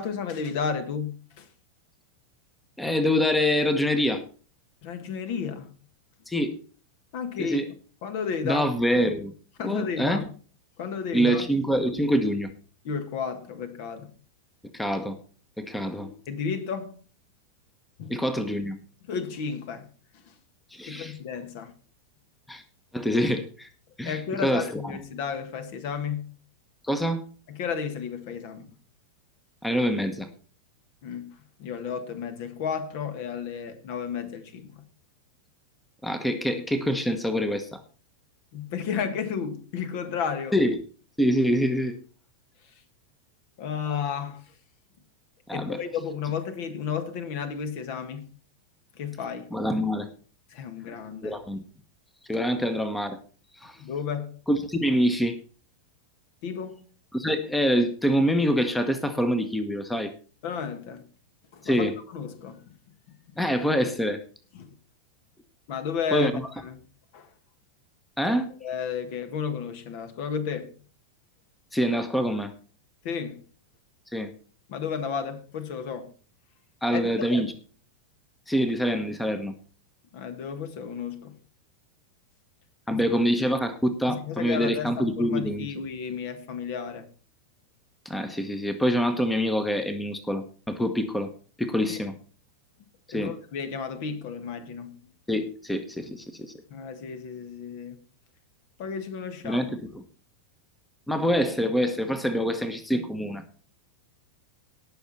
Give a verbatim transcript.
Quanto esame devi dare tu? Eh, devo dare ragioneria. Ragioneria? Sì, Anche sì, io. sì. Quando lo devi dare? Davvero. Quando lo What? devi Eh? dare? Quando lo devi Il dare? cinque, il cinque giugno. Io il quattro, peccato. Peccato, peccato. E diritto? Il quattro giugno. Io il cinque. Che coincidenza. Infatti sì. E a che ora Cosa sali strano. all'università per fare questi esami? Cosa? A che ora devi salire per fare gli esami? Alle nove e mezza. Mm. Io alle otto e mezza il quattro e alle nove e mezza il cinque. Ah, che, che- che coincidenza pure questa. Perché anche tu, il contrario. Sì, sì, sì, sì, sì. Ah, Eh, e vabbè, poi dopo, una volta, finiti- una volta terminati questi esami, che fai? vado a mare. Sei un grande. Sicuramente. Sicuramente andrò a mare. Dove? Con tutti i miei amici. Tipo? Lo sai, eh, tengo un mio amico che ha la testa a forma di kiwi, lo sai? Veramente? Ma quando lo Sì. conosco? Eh, può essere. Ma dove... Poi... Eh? eh, che- come lo conosci? Andava a scuola con te? Sì, andava a scuola con me. Sì. Sì. Ma dove andavate? Forse lo so. È di Al Da Salerno? Vinci. Sì, di Salerno, di Salerno. Eh, dove forse lo conosco. Vabbè, come diceva Questa Calcutta, cosa fammi che ha la vedere il testa campo a di forma kiwi di di Vinci. kiwi mi è familiare. Eh, sì, sì, sì. E poi c'è un altro mio amico che è minuscolo, è proprio piccolo, Sì. piccolissimo. E Sì, tu vi hai chiamato piccolo, immagino. sì, sì, sì, sì, sì, sì, sì. Ah, sì, sì, sì, sì, sì. Poi che ci conosciamo. Veramente piccolo. Ma può essere, può essere, forse abbiamo queste amicizie in comune.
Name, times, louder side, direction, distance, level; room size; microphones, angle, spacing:
voice 1, 0.0-1.4 4.8-5.7 7.1-7.6 8.0-8.7 9.6-10.2 10.8-11.5 12.8-14.1 16.3-17.0 18.0-18.1 19.1-19.9 20.3-20.4 20.9-21.7 24.0-26.2 27.5-28.7 31.0-31.3 31.6-34.8 38.5-40.5 43.6-44.4 45.5-48.3 48.9-49.5 50.5-51.4 53.8-54.3 56.4-56.8 60.4-61.0 61.5-62.6 64.6-64.7 65.7-66.3 66.6-66.8 67.1-67.3 68.3-70.7 73.0-73.4 74.7-76.1 76.9-77.5 80.1-81.3 82.9-83.1 84.1-87.1 91.9-92.0 93.1-95.0 96.7-98.0 98.8-99.6, left 6 dB, 50° left, 1.7 m, -32 dB
voice 2, 2.8-4.2 6.3-6.6 7.4-7.7 8.4-9.3 9.6-10.2 11.1-12.5 14.7-15.2 15.6-16.1 18.1-18.8 20.7-21.2 22.5-22.6 22.9-23.7 24.0-24.9 26.8-27.2 29.6-30.3 36.0-37.8 40.5-40.8 41.2-42.0 45.5-45.8 49.5-50.1 51.2-51.6 52.3-53.2 53.6-53.8 54.5-55.4 57.1-60.1 61.6-62.0 63.4-64.2 66.1-66.5 68.2-68.5 71.7-72.5 74.1-74.3 76.8-77.5 78.5-79.5 82.9-85.7 88.0-91.3 91.6-92.1 93.1-93.3 95.3-96.5 99.4-100.0 101.1-103.4, equal, 5° left, 1.2 m, -25 dB
18.5 x 6.3 x 4.2 m
figure-of-eight pair, 90°, 0 cm